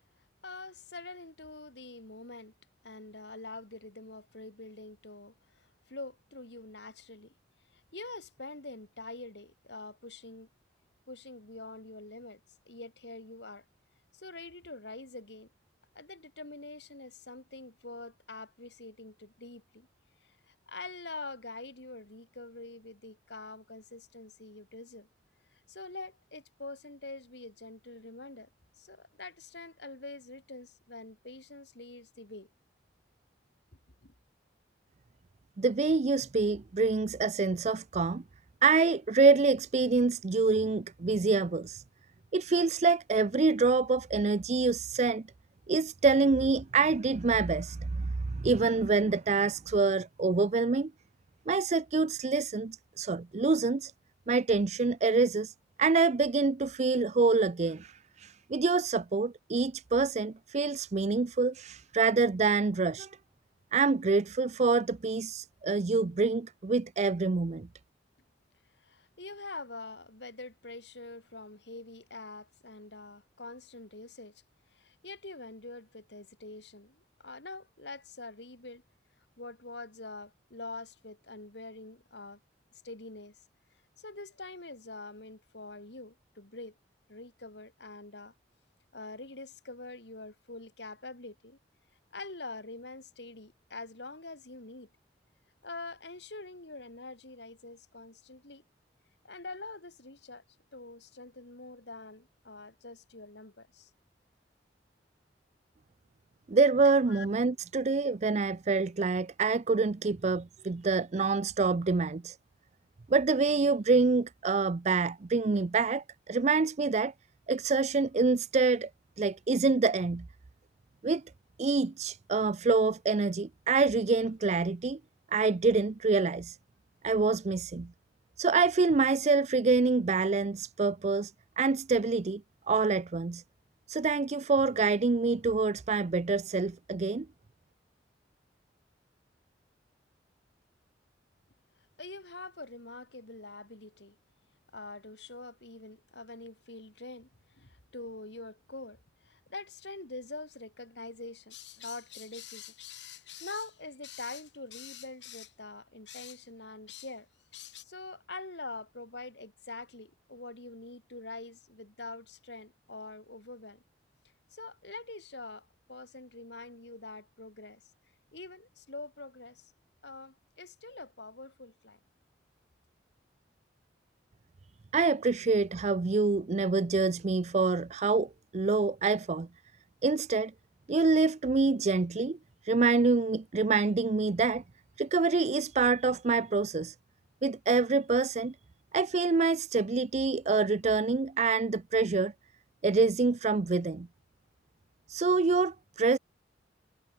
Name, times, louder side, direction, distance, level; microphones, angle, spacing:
voice 1, 0.4-2.5 2.8-7.3 7.7-10.5 11.1-12.4 12.6-13.6 14.1-15.5 15.9-19.9 20.5-25.1 25.5-28.5 28.8-32.5 34.0-34.1 68.8-74.4 74.7-78.8 79.4-82.4 82.7-83.4 84.0-86.7 87.1-88.3 88.9-91.6 92.1-94.9 95.6-98.6 99.2-100.4 100.7-103.9 107.1-107.3 142.0-144.2 144.7-152.7 153.1-157.3 157.8-163.8 164.5-167.8 168.3-169.7 170.0-172.0, left 3 dB, 70° left, 3.2 m, -45 dB
voice 2, 35.6-38.2 38.6-41.8 42.3-45.2 45.7-50.9 51.5-53.9 54.3-55.5 55.8-63.1 63.7-67.7 106.5-112.4 113.1-117.1 117.5-118.9 119.2-120.2 121.0-121.2 121.6-125.0 125.3-126.6 127.0-127.9 128.4-131.3 131.6-132.4 132.7-133.4 133.9-137.3 174.9-179.5 180.0-180.5 180.9-182.4 182.6-184.6 185.0-186.9 187.4-188.5 188.9-192.3 192.8-194.1 195.1-196.2, right 4 dB, 40° right, 0.5 m, -26 dB
sound 1, 151.5-155.5 156.1-156.4 156.9-157.1 157.4-157.8, left 13 dB, 85° left, 7.6 m, -48 dB
head